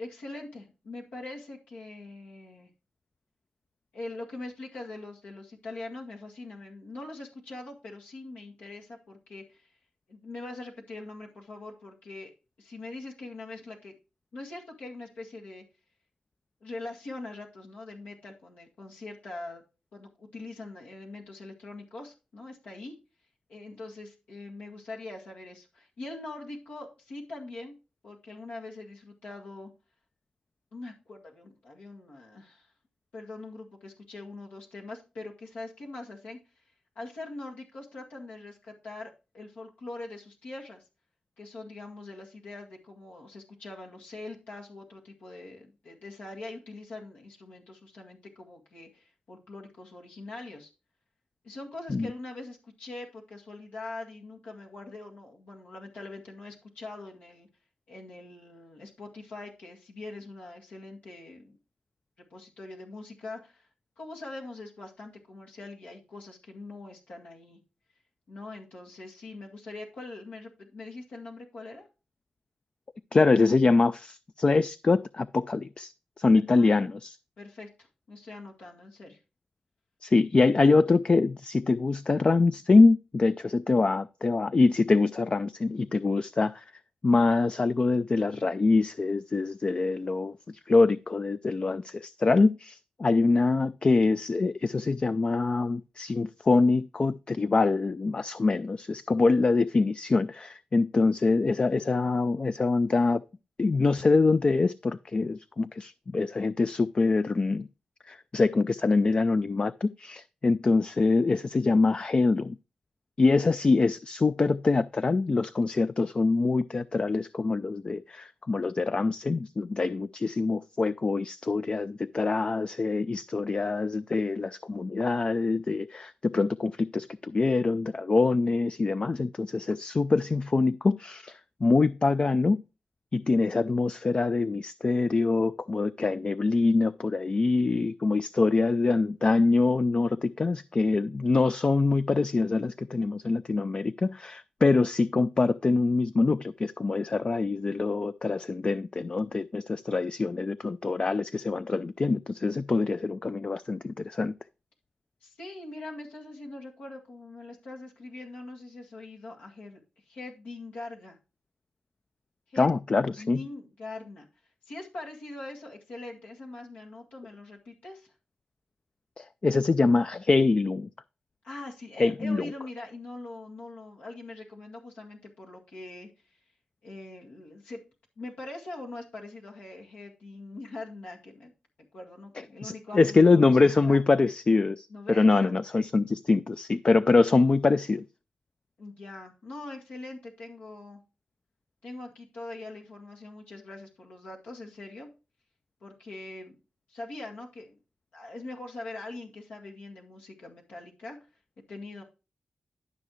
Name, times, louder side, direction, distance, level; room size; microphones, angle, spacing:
voice 1, 0.0-2.7 3.9-9.7 10.1-12.3 12.6-14.0 14.3-15.6 16.6-19.6 19.9-23.0 23.5-27.7 28.0-29.7 30.7-32.7 33.1-36.6 37.0-40.9 41.4-50.7 51.4-57.5 57.9-61.6 62.3-63.7 64.0-67.6 68.3-71.9 76.5-76.9 77.4-79.2 155.2-159.8 160.1-161.2 162.5-162.7 163.2-164.3 164.6-168.1 171.4-176.1 176.8-177.8 178.2-181.5 181.9-184.0 184.9-185.5 188.8-191.0 191.8-195.1 195.8-196.6 196.9-197.8 198.1-201.2 201.7-202.0, left 2 dB, 90° left, 1.9 m, -43 dB
voice 2, 73.1-77.2 80.0-86.6 87.0-103.2 103.6-107.7 108.1-112.6 113.2-132.6 133.1-154.3 162.6-163.4 169.2-170.9 172.0-172.5 182.6-188.0, left 3 dB, 40° left, 0.3 m, -24 dB
12.0 x 5.5 x 3.1 m
cardioid pair, 55°, 3 cm